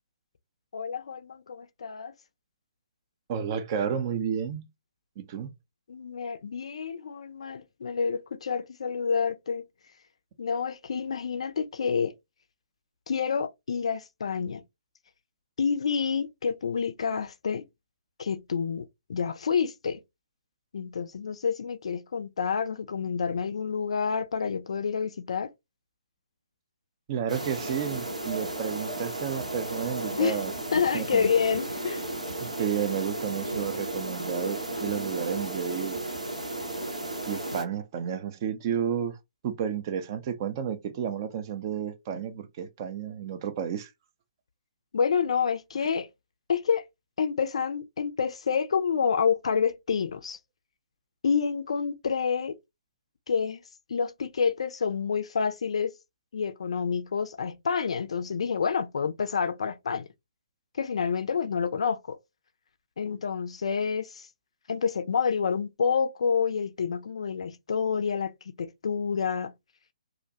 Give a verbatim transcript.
Hola Holman, ¿cómo estás? Hola, Caro, muy bien. ¿Y tú? Me- Bien, Holman, me alegro escucharte y saludarte. No, es que imagínate que quiero ir a España y vi que publicaste que tú ya fuiste. Entonces no sé si me quieres contar o recomendarme algún lugar para yo poder ir a visitar. Claro que sí, le preguntaste a la persona indicada. Qué bien. Sí, me gusta mucho recomendar de los lugares donde yo he ido. Y España, España es un sitio súper interesante. Cuéntame, ¿qué te llamó la atención de España? ¿Por qué España en otro país? Bueno, no, es que es que empezan, empecé como a buscar destinos y encontré que es- los tiquetes son muy fáciles y económicos a España. Entonces dije, bueno, puedo empezar para España, que finalmente pues no lo conozco. Entonces empecé como a averiguar un poco y el tema como de la historia, la arquitectura.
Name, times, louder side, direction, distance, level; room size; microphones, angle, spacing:
voice 1, 0.7-2.1 5.9-9.7 10.4-12.1 13.1-14.6 15.6-17.6 18.2-20.0 20.7-25.5 30.2-30.4 30.7-32.0 44.9-46.1 46.5-46.8 47.2-50.4 51.2-52.6 53.3-53.6 53.9-55.9 56.3-60.1 60.8-62.2 63.0-64.3 64.7-69.5, left 6 dB, 55° left, 0.4 m, -28 dB
voice 2, 3.3-4.7 5.2-5.5 27.1-30.5 30.9-31.2 32.4-36.0 37.3-39.2 39.4-43.9, right 8 dB, 30° right, 0.5 m, -31 dB
sound 1, 27.3-37.6, right 1 dB, 85° right, 0.9 m, -34 dB
2.5 x 2.1 x 2.7 m
figure-of-eight pair, 130°, 4 cm